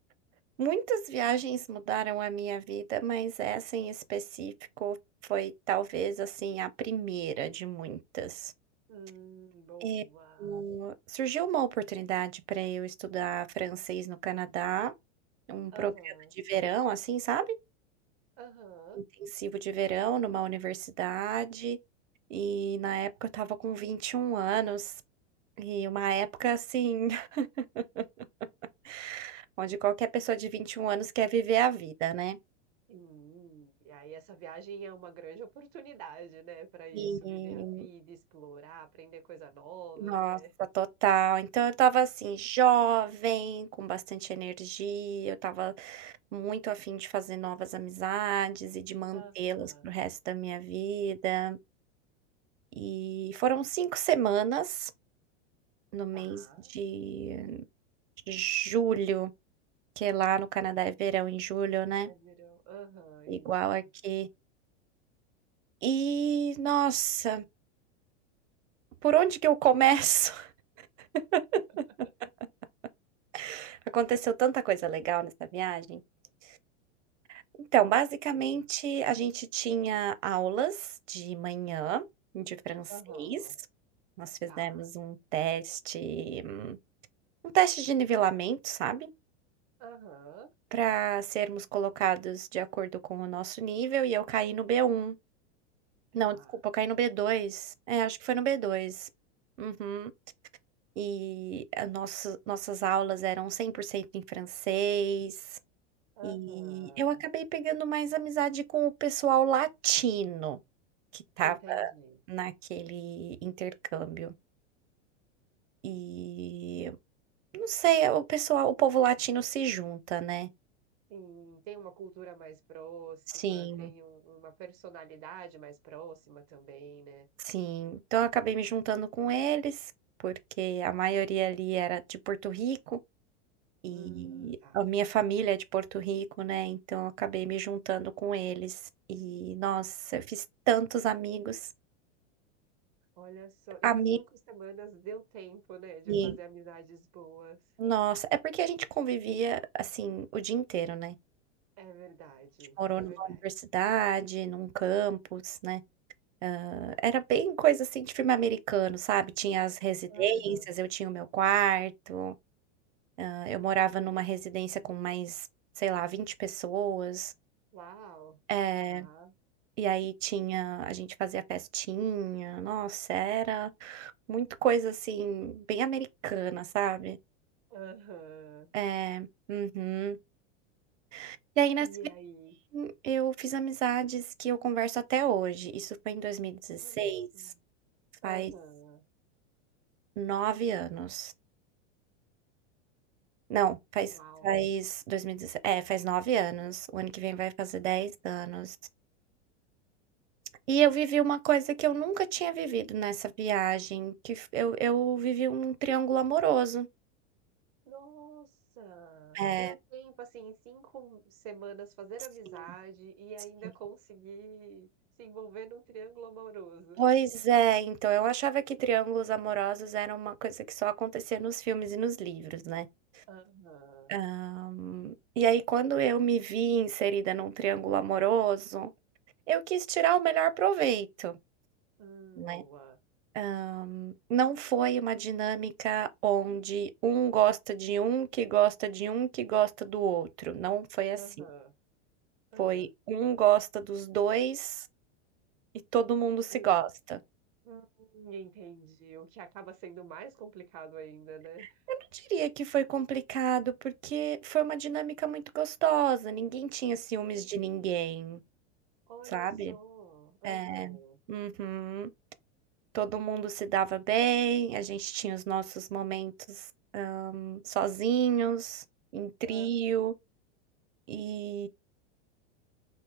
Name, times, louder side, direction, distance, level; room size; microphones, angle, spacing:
voice 1, 0.6-5.0 5.3-8.5 9.8-10.0 10.4-14.9 15.5-16.1 16.5-17.6 18.9-21.8 22.3-24.9 25.6-28.1 28.8-32.4 36.9-37.9 40.0-40.4 40.7-51.6 52.8-54.9 55.9-56.4 56.7-57.6 58.3-59.3 60.0-62.1 63.3-64.3 65.8-67.4 69.0-70.5 71.1-71.8 72.2-72.3 73.3-76.0 76.4-76.6 77.3-82.0 82.3-83.4 84.2-86.8 87.5-89.1 90.7-95.1 96.1-96.4 96.6-99.1 99.6-100.1 101.0-105.4 106.2-110.6 111.1-111.9 112.3-114.3 115.8-117.0 117.5-120.5 123.3-123.9 127.4-129.9 130.2-133.0 133.8-138.8 139.1-141.7 143.8-144.2 146.1-146.4 147.8-151.1 152.8-155.8 156.4-162.3 163.2-165.5 165.8-167.3 168.5-169.1 169.8-177.2 178.7-180.2 181.1-181.9 182.7-187.3 188.2-188.5 190.2-191.3 193.5-194.2 194.4-198.8 200.7-206.9 209.3-209.7 217.0-222.9 223.1-223.2 224.1-228.9 229.5-231.4 232.4-232.6 233.3-241.2 242.6-244.9 245.9-247.2 251.9-258.4 259.3-259.8 260.4-261.0 261.3-262.1 262.9-266.7 266.9-268.8 269.1-270.1 271.1-271.7, right 10 dB, 80° right, 0.7 m, -30 dB
voice 2, 8.9-10.6 15.7-16.3 18.4-19.0 32.9-40.5 49.1-49.9 56.1-56.7 62.0-63.9 78.3-78.7 82.9-83.5 84.5-84.9 89.8-90.5 96.1-96.6 106.2-107.2 111.4-112.2 121.1-127.3 133.9-134.8 143.2-147.6 151.8-153.4 160.1-160.7 167.7-168.4 168.8-169.3 177.7-178.7 181.8-182.6 186.8-187.6 188.2-189.0 194.0-194.5 207.9-214.9 215.2-217.1 223.3-224.1 232.0-233.0 241.1-241.7 242.5-242.9 246.5-246.8 247.6-251.8 257.2-257.5 259.1-261.2 269.5-269.7, right 8 dB, 35° right, 0.4 m, -47 dB
3.1 x 2.7 x 3.6 m
supercardioid pair, 170°, 36 cm